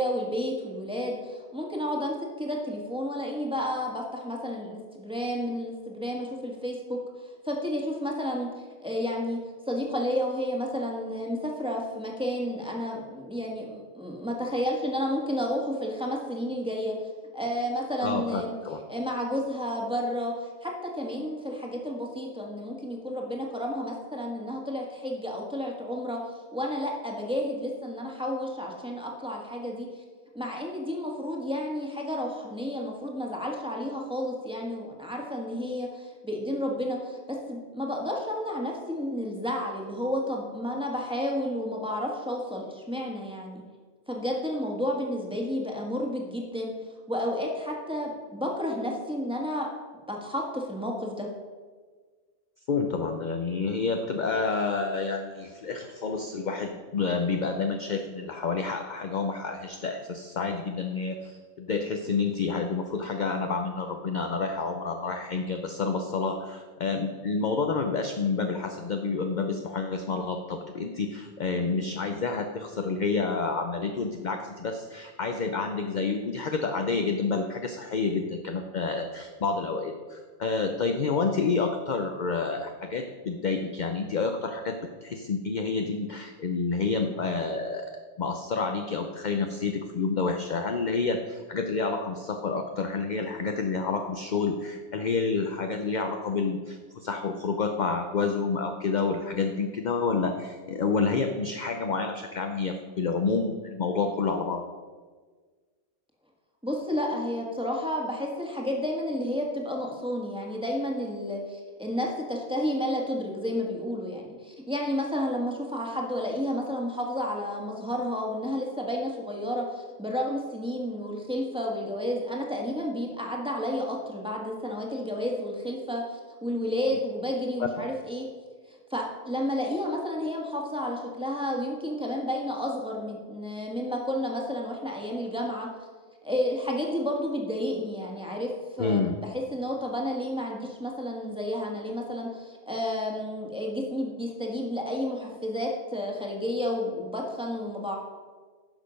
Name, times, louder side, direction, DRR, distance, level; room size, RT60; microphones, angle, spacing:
voice 1, 0.0-8.5 8.8-9.4 9.7-16.9 17.3-18.5 18.9-26.2 26.5-29.9 30.3-43.6 44.1-46.7 47.1-49.7 50.1-51.3 106.6-128.3 128.9-135.7 136.2-139.2 139.5-148.0, equal, 5° right, -1 dB, 1.6 m, -31 dB
voice 2, 18.0-18.8 52.7-87.9 88.2-104.7 138.8-139.2, left 4 dB, 50° left, 5 dB, 0.7 m, -29 dB
10.5 x 6.5 x 5.2 m, 1.5 s
omnidirectional pair, 1.3 m